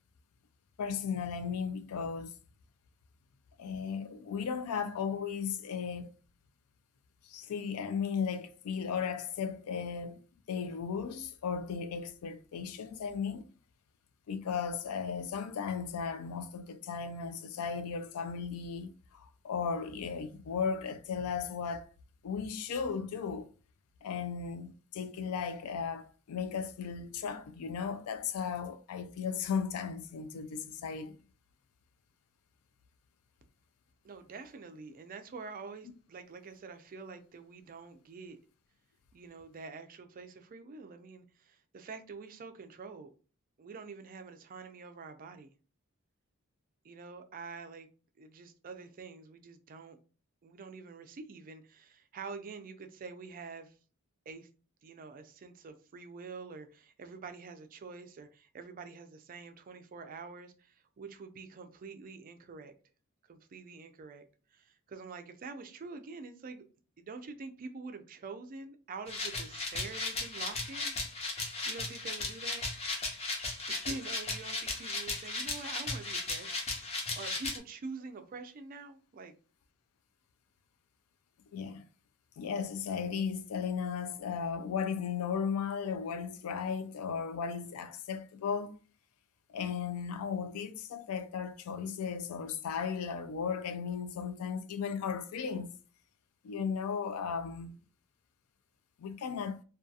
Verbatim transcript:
personal. I mean, because uh, we don't have always uh, feel. I mean, like feel or accept uh, their rules or their expectations. I mean, because uh, sometimes, uh, most of the time, uh, society or family or uh, work uh, tell us what we should do, and take it like uh, make us feel trapped. You know, that's how I feel sometimes into the society. No, definitely. And that's where I always like like I said, I feel like that we don't get, you know, that actual place of free will. I mean, the fact that we're so controlled, we don't even have an autonomy over our body. You know, I like it just other things we just don't we don't even receive. And how again you could say we have a you know a sense of free will, or everybody has a choice, or everybody has the same twenty-four hours, which would be completely incorrect. Completely incorrect. Because I'm like, if that was true, again, it's like, don't you think people would have chosen out of the despair they've been locked in? You don't think they would do that? You know, you don't think people would say, you know what, I want to be oppressed? Are people choosing oppression now? Like, Yeah. Yeah, society is telling us uh, what is normal, or what is right, or what is acceptable. And oh, this affect our choices, our style, our work. I mean, sometimes even our feelings. You know, um, we cannot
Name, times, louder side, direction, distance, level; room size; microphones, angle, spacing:
voice 1, 0.8-2.3 3.6-6.1 7.3-10.2 10.5-13.5 14.3-21.9 22.2-23.5 24.0-31.2 81.5-81.8 82.4-88.7 89.5-95.8 96.4-97.8 99.0-99.6, left 6 dB, 80° left, 0.3 m, -36 dB
voice 2, 34.0-38.4 39.1-43.1 43.6-45.5 46.8-47.9 48.2-50.0 50.4-53.8 54.3-54.5 54.8-62.7 63.3-64.2 64.5-66.6 67.0-71.0 71.6-72.6 73.7-76.5 76.8-79.3, right 4 dB, 40° right, 0.3 m, -46 dB
sound 1, 69.1-77.6, left 3 dB, 30° left, 0.5 m, -36 dB
2.6 x 2.3 x 2.3 m
head